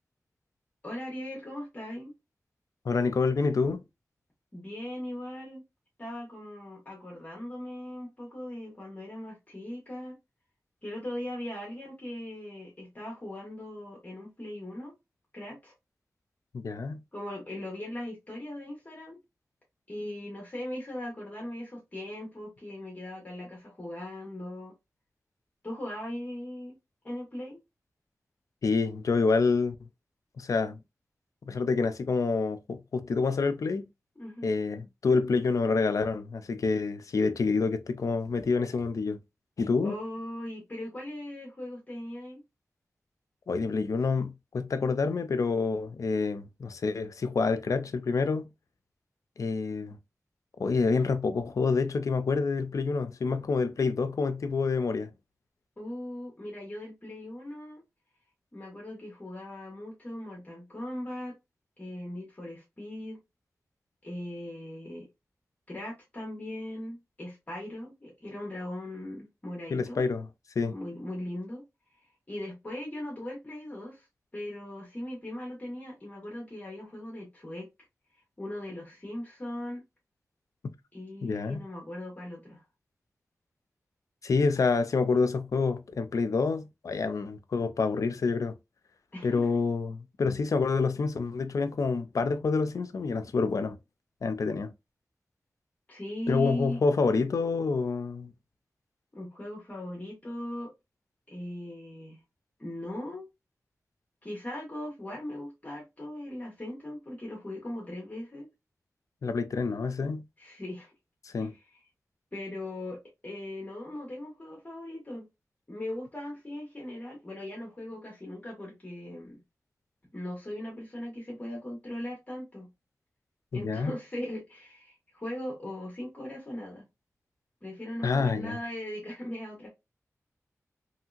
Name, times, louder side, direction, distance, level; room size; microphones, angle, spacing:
voice 1, 0.8-2.1 4.5-5.6 6.0-10.2 10.8-14.9 15.3-15.7 17.1-19.2 19.9-24.7 25.6-26.8 27.0-27.6 34.2-34.5 39.8-42.4 55.8-57.8 58.5-61.4 61.8-63.2 64.0-65.1 65.7-70.0 70.7-71.6 72.0-74.1 74.3-77.7 78.1-79.8 80.9-82.6 89.1-89.6 95.9-96.8 99.1-100.7 101.3-102.2 102.6-103.3 104.2-108.5 110.4-110.9 111.4-111.8 112.3-115.3 115.7-119.4 120.1-122.7 123.5-126.9 127.6-129.7, left 1 dB, 30° left, 1.2 m, -39 dB
voice 2, 2.9-3.8 16.5-17.0 28.6-29.8 30.4-30.8 31.4-33.8 34.4-39.2 39.6-39.9 43.5-48.5 49.4-50.0 50.6-55.1 69.7-70.3 70.6-70.7 81.2-81.6 84.2-88.5 89.2-93.8 94.2-94.7 96.3-98.3 109.2-110.2 111.2-111.5 123.5-123.9 128.0-128.6, left 4 dB, 70° left, 0.4 m, -27 dB
3.1 x 2.7 x 2.4 m
wide cardioid pair, 90°, 6 cm